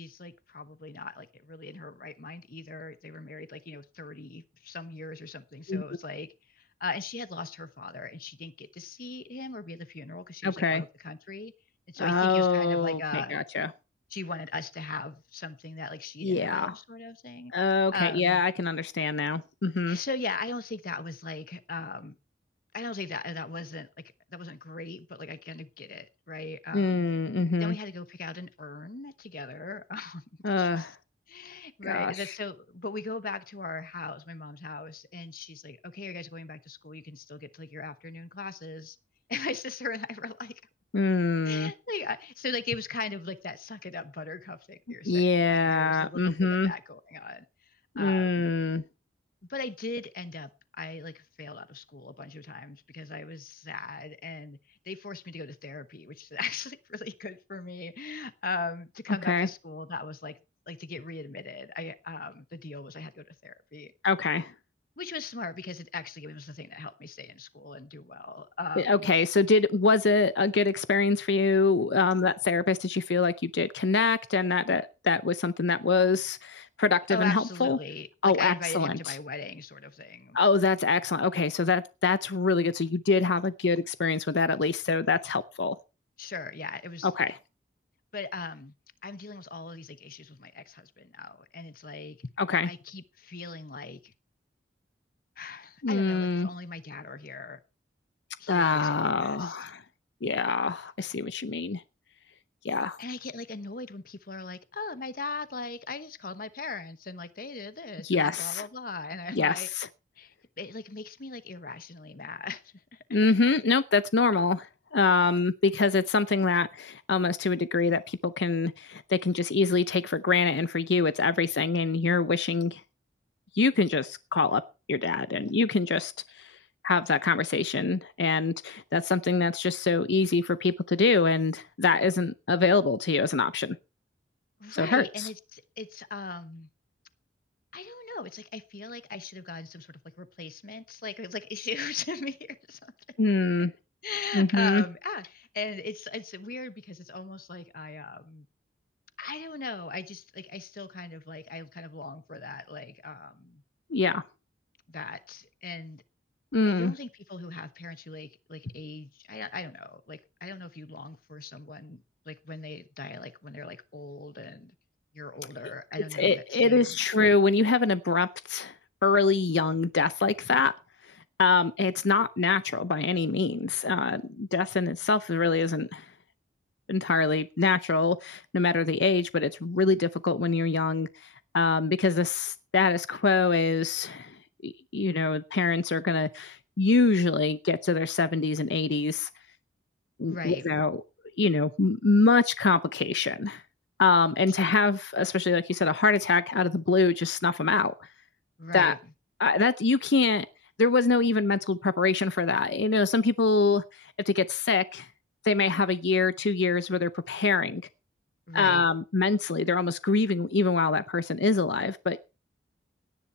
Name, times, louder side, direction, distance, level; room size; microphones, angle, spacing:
voice 1, 0.0-6.3 6.6-11.5 11.9-13.4 14.1-17.5 17.9-18.4 19.9-22.2 22.7-23.9 24.3-27.1 27.6-30.9 31.3-39.0 39.3-40.5 41.4-47.4 48.0-48.5 49.5-50.5 50.8-60.4 60.7-63.9 65.0-69.1 77.1-80.4 86.2-87.1 88.1-88.7 89.0-92.3 92.7-94.1 95.4-97.6 98.4-99.6 103.0-109.7 110.2-113.0 134.6-136.7 137.7-142.9 144.0-148.5 149.2-153.6 154.9-156.0 156.7-164.7 165.1-167.0 190.3-190.8 198.6-199.0 208.5-208.8, left 4 dB, 50° left, 1.1 m, -38 dB
voice 2, 10.4-10.8 12.0-13.7 16.2-16.7 17.5-20.0 26.7-27.8 30.4-30.9 31.8-32.3 40.9-41.7 45.0-46.7 48.0-48.8 59.3-59.5 64.0-64.5 68.8-77.8 78.2-79.1 80.3-85.8 87.0-87.3 92.4-92.7 95.8-96.5 98.5-99.8 100.2-101.8 102.6-103.0 108.0-108.7 109.3-109.9 113.1-122.8 123.5-124.6 124.9-126.5 126.8-133.8 134.7-135.3 143.2-143.7 144.3-144.8 153.9-154.2 156.5-156.9 166.1-168.7 169.0-170.7 171.4-176.0 176.9-181.3 181.5-184.4 184.6-189.3 190.2-191.0 191.4-193.6 194.0-197.9 198.7-198.9 199.4-200.5 200.8-205.1 205.4-207.8 208.5-212.2, left 4 dB, 75° left, 0.7 m, -25 dB
17.5 x 10.0 x 4.5 m
head